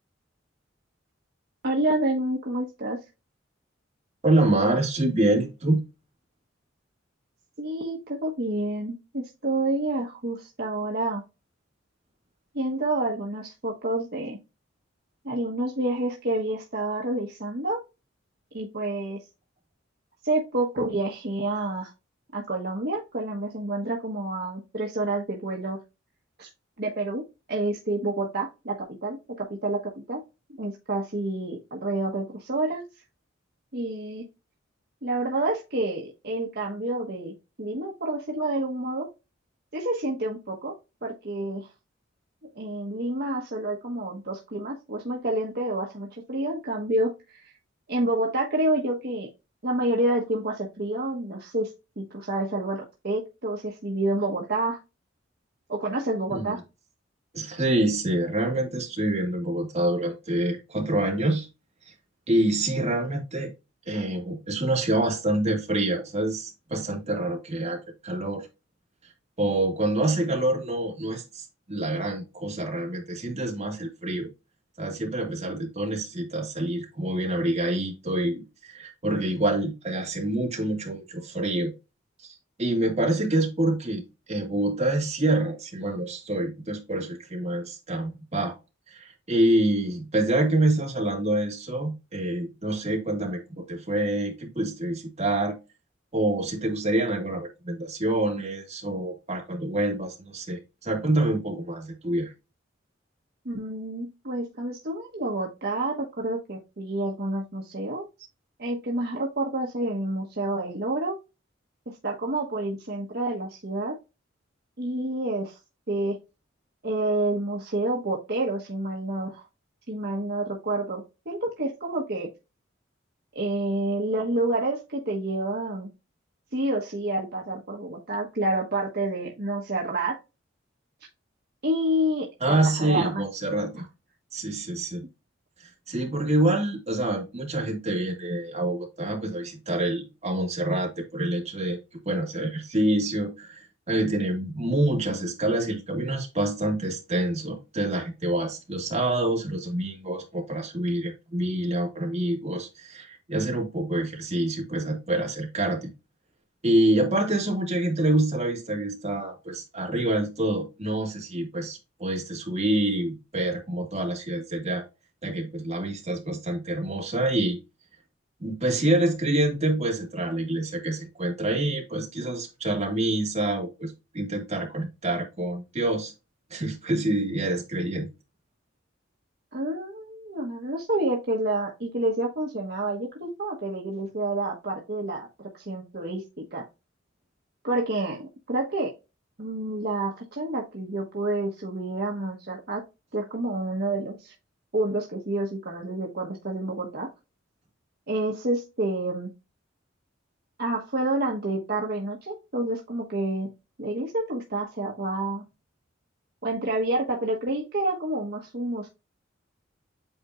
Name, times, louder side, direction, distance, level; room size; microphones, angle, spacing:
voice 1, 1.6-3.0 7.6-11.2 12.5-14.4 15.2-17.8 18.5-19.2 20.2-21.9 22.3-25.8 26.4-26.5 26.8-27.2 27.5-30.2 30.6-32.8 33.7-34.3 35.0-37.3 37.6-39.1 39.7-40.7 41.0-41.7 42.5-47.5 47.9-49.3 49.6-51.7 52.0-54.8 55.7-56.6 103.4-108.1 108.6-111.1 111.9-114.0 114.8-115.6 115.9-116.2 116.8-119.4 119.9-122.3 123.3-125.9 126.5-130.2 131.6-133.2 133.7-133.8 179.5-186.7 187.6-188.9 189.4-192.8 193.1-194.3 194.7-197.1 198.1-199.3 200.6-203.5 203.8-205.4 206.4-208.9, right 2 dB, 55° right, 1.3 m, -28 dB
voice 2, 4.2-5.8 56.3-56.6 57.3-61.5 61.9-62.0 62.3-63.5 63.9-68.5 69.4-74.3 74.8-81.7 82.2-84.0 84.3-88.5 88.9-95.6 96.1-102.3 132.4-133.7 134.3-135.1 135.6-141.8 142.1-155.9 156.6-164.8 165.2-167.6 168.4-176.1 176.5-178.1, right 1 dB, 35° right, 2.3 m, -26 dB
8.5 x 4.3 x 2.5 m
head